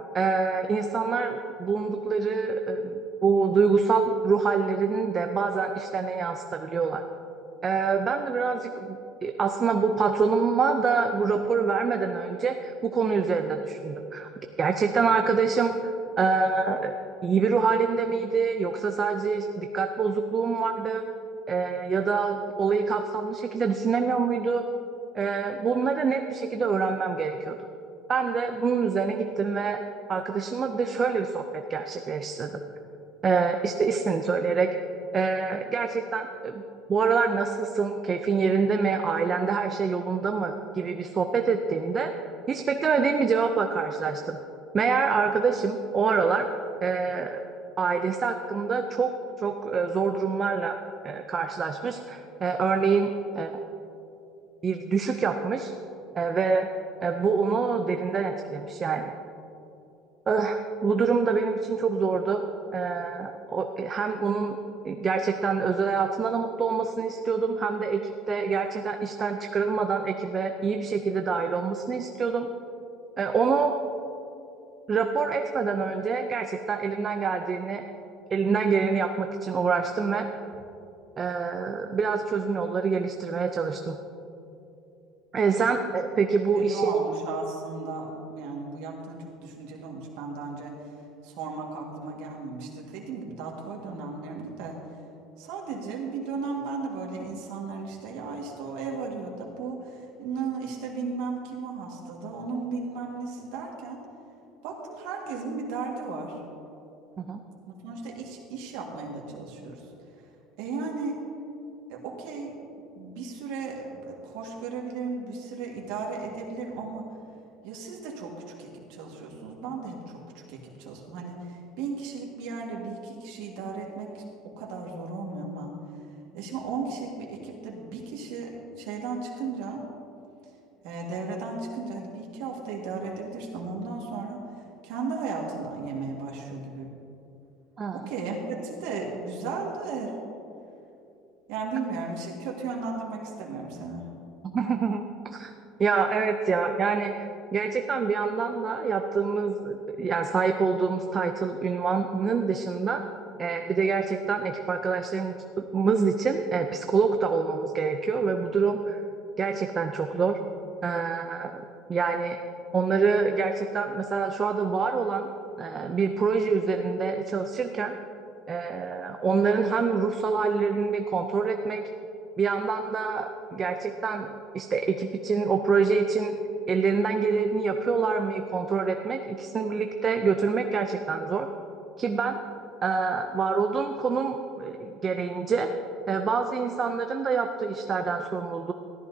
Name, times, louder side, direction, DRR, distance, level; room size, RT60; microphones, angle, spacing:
voice 1, 0.1-7.0 7.6-14.3 14.6-15.9 16.2-17.0 17.2-21.1 21.5-24.6 25.1-27.6 28.1-29.8 30.1-32.6 33.2-34.7 35.1-36.6 36.9-42.1 42.5-44.4 44.7-46.5 46.8-47.4 47.8-49.1 49.4-50.8 51.0-53.6 54.6-55.7 56.1-56.7 57.0-59.2 60.3-62.4 62.7-64.6 64.8-72.5 73.2-73.7 74.9-77.8 78.3-80.3 81.2-84.0 85.3-87.1 107.2-107.4 137.8-138.0 144.5-145.5 145.8-153.0 153.4-159.0 159.4-160.4 160.8-161.6 161.9-162.4 162.7-165.3 165.6-167.9 168.5-171.8 172.4-176.3 176.7-181.5 182.0-182.4 182.8-185.7 186.1-188.7, right 5 dB, 25° right, 5 dB, 0.5 m, -26 dB
voice 2, 86.6-90.7 91.2-94.8 95.4-104.0 104.6-106.4 107.7-109.9 110.6-111.2 111.9-112.5 113.0-117.0 117.6-120.2 120.5-124.2 124.6-125.7 126.3-128.5 128.8-129.8 130.8-134.4 134.8-136.9 137.9-140.1 141.5-144.0, right 4 dB, 80° right, -1 dB, 1.8 m, -35 dB
14.5 x 13.0 x 2.7 m, 2.7 s
cardioid pair, 150°, 0 cm